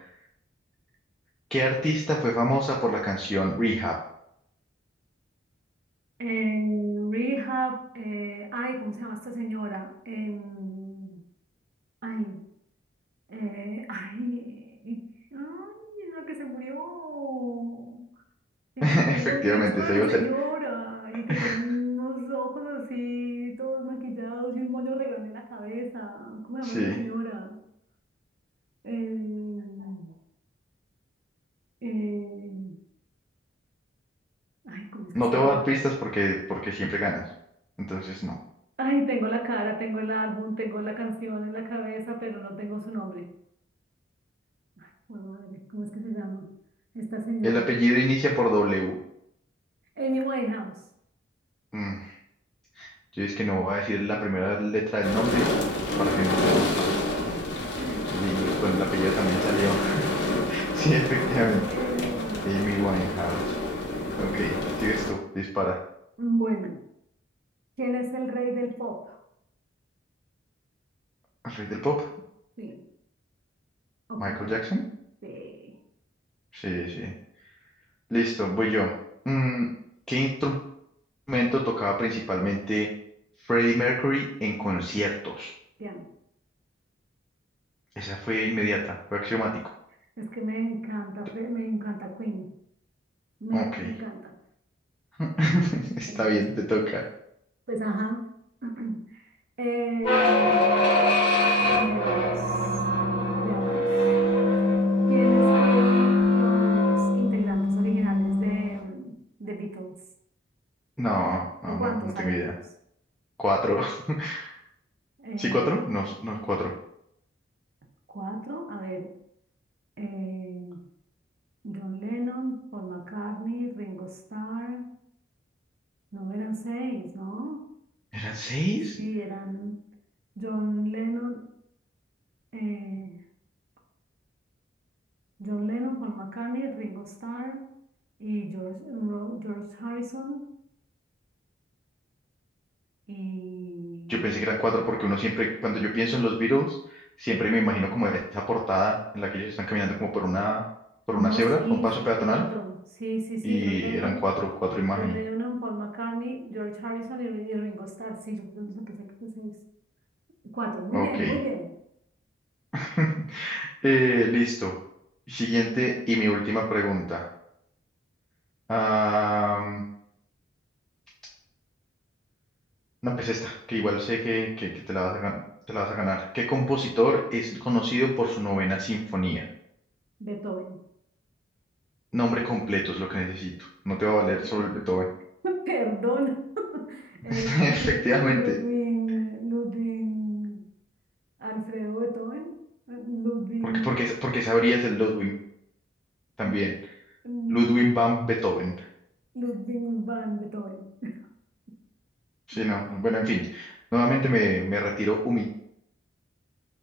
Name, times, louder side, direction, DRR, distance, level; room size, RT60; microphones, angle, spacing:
voice 1, 1.5-4.0 18.8-20.2 21.3-21.6 26.6-27.0 35.1-37.2 37.9-38.4 47.4-49.0 51.7-52.2 52.8-55.4 56.0-57.1 58.1-60.1 60.5-61.6 62.4-63.5 64.2-65.8 71.4-72.1 74.2-74.8 76.5-77.1 78.1-78.9 79.3-79.7 80.1-80.6 81.3-82.9 83.4-85.5 88.0-89.6 93.5-93.9 95.2-97.0 111.0-112.5 113.4-114.6 115.4-116.7 128.1-129.0 144.1-150.6 151.1-152.4 153.4-155.1 160.9-161.3 162.7-164.8 165.3-167.3 168.7-169.8 173.0-175.4 175.7-179.4 182.1-185.1 187.3-188.6 193.8-195.3 196.4-196.9 197.5-198.9 202.5-205.5, equal, 5° left, -5 dB, 0.3 m, -26 dB
voice 2, 6.2-11.2 12.0-12.4 13.3-18.0 18.8-27.6 28.8-30.1 31.8-32.8 34.6-35.7 38.8-43.3 44.8-46.5 46.9-47.7 50.0-50.8 57.7-58.1 58.4-58.8 60.3-60.4 61.7-63.2 66.2-66.8 67.8-69.2 72.6-72.8 74.1-74.6 75.2-75.7 85.8-86.1 90.2-92.5 93.4-94.3 96.1-96.5 96.8-97.0 97.7-98.3 98.6-99.2 99.6-100.7 101.7-102.4 103.4-103.9 105.1-109.9 111.7-112.5 115.2-115.8 118.1-119.1 120.0-120.8 121.6-124.9 126.1-127.6 128.9-129.7 130.4-131.4 132.5-133.2 135.4-137.6 138.2-140.5 143.1-144.4 151.1-154.2 155.0-159.5 160.5-161.7 180.2-180.8 184.8-184.9 185.4-188.0 188.3-190.6 191.4-192.5 192.9-193.9 196.4-196.5 197.2-197.8 199.3-201.2 202.5-202.7, right 1 dB, 50° right, 2 dB, 0.5 m, -32 dB
sound 1, 55.0-65.1, left 1 dB, 60° left, 0.7 m, -27 dB
sound 2, 100.0-108.8, left 1 dB, 30° left, 0.8 m, -22 dB
5.1 x 2.7 x 2.2 m, 0.74 s
head